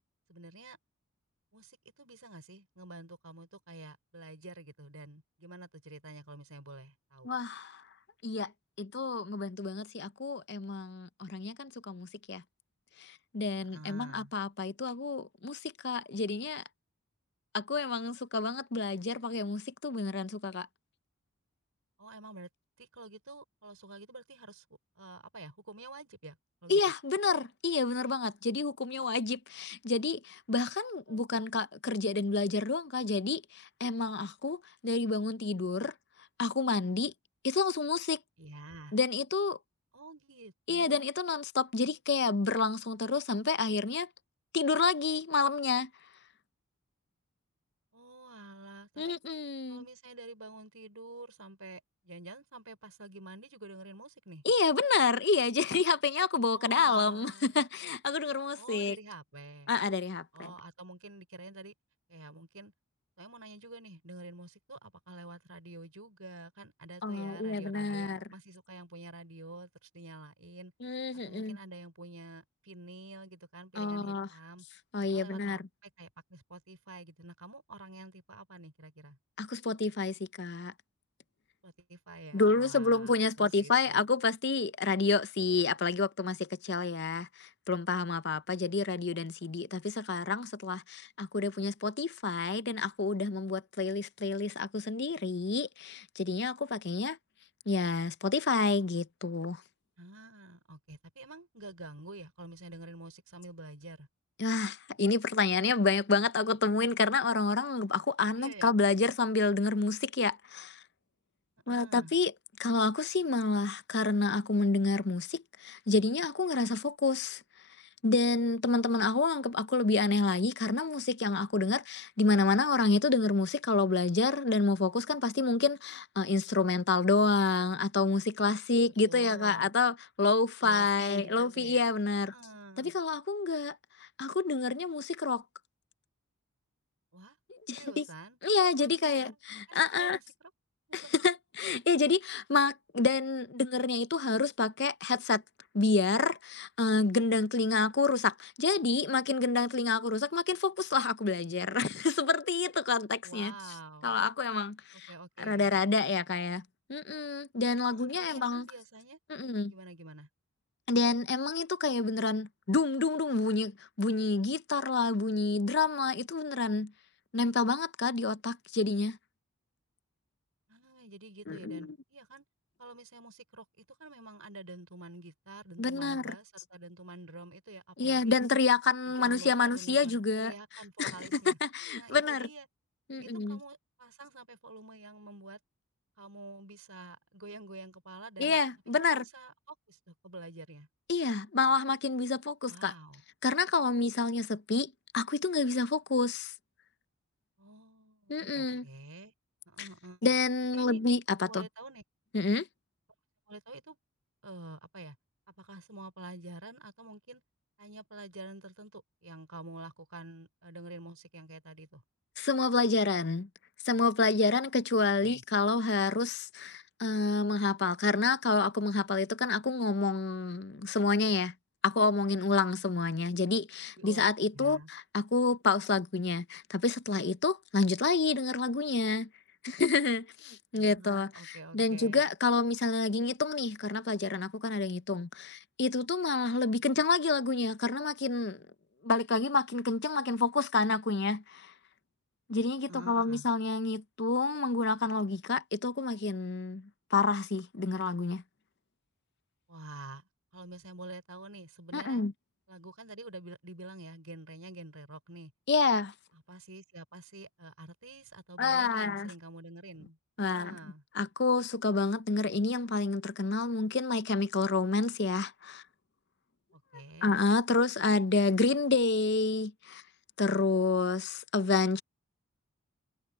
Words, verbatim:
Sebenarnya musik itu bisa nggak sih ngebantu kamu tuh kayak belajar gitu dan gimana tuh ceritanya kalau misalnya boleh tahu? Wah, iya, itu ngebantu banget sih. Aku emang orangnya kan suka musik ya, dan emang Heeh. apa-apa itu aku musik, Kak. Jadinya aku emang suka banget belajar pakai musik tuh beneran suka, Kak. Oh emang berarti kalau gitu, kalau suka gitu berarti harus, eee, apa ya, hukumnya wajib ya kalau gitu? Iya, bener iya, bener banget. Jadi hukumnya wajib. Jadi bahkan bukan Kak, kerja dan belajar doang, Kak. Jadi emang aku dari bangun tidur, aku mandi, itu langsung musik. Iya. Dan itu Oh gitu. iya, dan itu nonstop. Jadi kayak berlangsung terus sampai akhirnya tidur lagi malamnya. Oalah, tapi kalau Mhm. misalnya dari bangun tidur sampai jangan-jangan sampai pas lagi mandi juga dengerin musik nih? Iya bener, iya jadi HP-nya aku bawa ke dalam, Oalah. aku denger Oh musik. dari H-P? Heeh, dari H-P. Oh atau mungkin dikirain tadi kayak mungkin saya mau nanya juga nih, dengerin musik tuh apakah lewat radio juga? Kan ada tuh Oh, ya iya radio-radio yang bener. masih suka yang punya radio terus dinyalain, Mmm, atau mungkin mhm. ada yang punya vinyl gitu kan, piringan Oh, hitam, oh atau iya lewat bener. H-P kayak pakai Spotify gitu. Nah kamu orang yang tipe apa nih kira-kira? Aku Spotify sih, Kak. Spotify ya? Dulu sebelum Wah punya iya sih Spotify, setuju. aku pasti radio sih, apalagi waktu masih kecil ya, belum paham apa-apa, jadi radio dan CD. Tapi sekarang setelah aku udah punya Spotify dan aku udah membuat playlist-playlist aku sendiri, jadinya aku pakainya ya Spotify gitu. Ah, oke. Tapi emang nggak ganggu ya kalau misalnya dengerin musik sambil belajar? Wah, ini pertanyaannya banyak banget aku temuin karena orang-orang nganggep aku aneh Iya ya? Kak, belajar sambil denger musik ya. Wah, Heeh. tapi kalau aku sih malah karena aku mendengar musik, jadinya aku ngerasa fokus. Dan teman-teman aku nganggep aku lebih aneh lagi karena musik yang aku dengar, di mana-mana orang itu denger musik kalau belajar dan mau fokus kan pasti mungkin, eee, instrumental doang atau musik klasik gitu ya, Kak, Betul. atau Lo-fi lo-fi gitu kan lo-fi ya? iya bener. Tapi Heeh. kalau aku enggak, aku dengernya musik rock. Wah, Jadi seriusan? iya, jadi Kenapa kayak emang? Kenapa suka heeh. musik rock? Iya, jadi mak dan dengernya itu harus pakai headset biar, eee, gendang telinga aku rusak. Jadi makin gendang telinga aku rusak, makin fokuslah aku belajar. Seperti itu konteksnya. Kalau Wow. aku emang Oke oke. rada-rada ya, Kak, ya. Mhm, dan Heeh, lagunya tapi emang emang biasanya mhm. gimana gimana? Dan emang itu kayak beneran bunyi bunyi gitarlah, bunyi drumlah, itu beneran nempel banget, Kak, di otak jadinya. Ah, jadi gitu ya dan Mhm. iya kan kalau misalnya musik rock itu kan memang ada dentuman gitar, dentuman Bener. bass, serta dentuman drum itu ya, Iya, apalagi dan si teriakan drum band-nya manusia-manusia bener-bener juga. teriakan vokalisnya. Nah itu Bener. dia, itu Mhm. kamu pasang sampai volume yang membuat kamu bisa goyang-goyang kepala dan Iya, tapi kamu bener. bisa fokus tuh ke belajarnya? Iya, malah makin bisa fokus, Kak. Wow. Karena kalau misalnya sepi, aku itu nggak bisa fokus. Oh, Mhm. oke. Heeh heeh. Dan Tapi ini lebih apa kalau tuh? boleh tahu nih Mhm? kalau boleh tahu itu, eee, apa ya, apakah semua pelajaran atau mungkin hanya pelajaran tertentu yang kamu lakukan, eee, dengerin musik yang kayak tadi tuh? Semua pelajaran semua pelajaran kecuali Oke. kalau harus, eee, menghafal. Karena kalau aku menghafal itu kan aku ngomong semuanya ya, aku omongin ulang semuanya. Jadi di Diulang, saat itu ya. aku pause lagunya, tapi setelah itu lanjut lagi denger lagunya. Gitu. Ah, oke Dan oke. juga kalau misalnya lagi ngitung nih, karena pelajaran aku kan ada ngitung, itu tuh malah lebih kencang lagi lagunya karena makin balik lagi makin kenceng makin fokus kan akunya. Jadinya gitu Heeh kalau heeh. misalnya ngitung menggunakan logika, itu aku makin parah sih denger lagunya. Wah, kalau misalnya boleh tahu nih, sebenarnya Mhm. lagu kan tadi udah bila dibilang ya genrenya genre rock nih. Iya. Apa sih, siapa sih, eee, artis atau band yang Wah. sering kamu dengerin? Wah, Heeh. aku suka banget denger ini yang paling terkenal mungkin My Chemical Romance ya. Oke. Heeh, terus ada Green Day, terus Aven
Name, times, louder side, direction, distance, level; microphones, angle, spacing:
voice 1, 0.3-0.8 1.5-7.3 13.7-14.3 22.0-22.5 22.8-24.6 25.0-26.4 26.6-26.8 29.0-29.1 31.1-31.2 31.6-31.7 38.4-39.0 39.9-40.9 47.9-49.2 49.7-54.4 56.5-57.6 58.6-59.7 60.3-61.7 62.1-62.7 63.2-70.7 71.2-74.7 75.0-79.2 81.6-84.0 100.0-104.1 108.4-108.8 111.7-112.1 129.1-129.7 130.6-131.8 132.3-132.9 137.1-137.4 137.7-138.4 138.8-139.4 139.7-140.5 141.0-141.1 153.2-154.2 155.1-155.8 157.9-159.2 159.7-160.3 170.7-172.4 172.8-178.4 179.1-181.6 181.9-182.7 183.1-185.6 186.2-188.6 189.0-190.9 192.7-193.2 197.6-199.3 199.7-200.2 200.7-201.0 201.4-202.0 203.5-204.0 204.4-205.2 205.6-207.4 207.8-212.0 215.2-215.4 224.0-224.2 224.5-224.9 230.7-232.3 242.9-243.5 249.7-252.2 252.7-255.5 256.3-261.0 266.7-267.3, right 2 dB, 80° right, 5.7 m, -48 dB
voice 2, 7.2-7.8 8.2-8.5 8.8-12.4 13.0-16.6 17.5-20.7 26.7-35.9 36.4-37.1 37.4-38.2 38.9-39.6 40.7-44.1 44.5-45.9 49.0-49.8 54.4-59.0 59.7-60.5 67.0-68.2 70.8-71.6 73.8-74.3 74.9-75.6 79.4-80.7 82.3-97.2 97.7-99.6 104.4-110.8 111.7-112.3 112.6-117.4 118.0-132.3 132.8-133.8 134.2-135.4 137.5-138.0 138.4-140.2 140.9-145.4 145.7-153.5 154.0-155.1 155.4-156.6 156.9-158.7 159.3-159.7 160.9-166.9 167.3-169.2 171.5-172.0 175.8-176.3 178.0-180.5 181.0-182.5 183.1-183.6 188.4-189.2 191.1-192.9 193.4-196.5 198.3-198.8 199.8-199.9 200.2-201.7 202.3-202.7 212.4-213.5 213.8-221.5 221.8-229.3 229.6-238.6 239.0-241.7 242.5-248.4 251.9-252.3 255.7-256.1 258.6-259.3 260.4-260.8 261.1-265.8 267.2-270.0 270.4-272.0, left 4 dB, 50° left, 0.6 m, -29 dB
head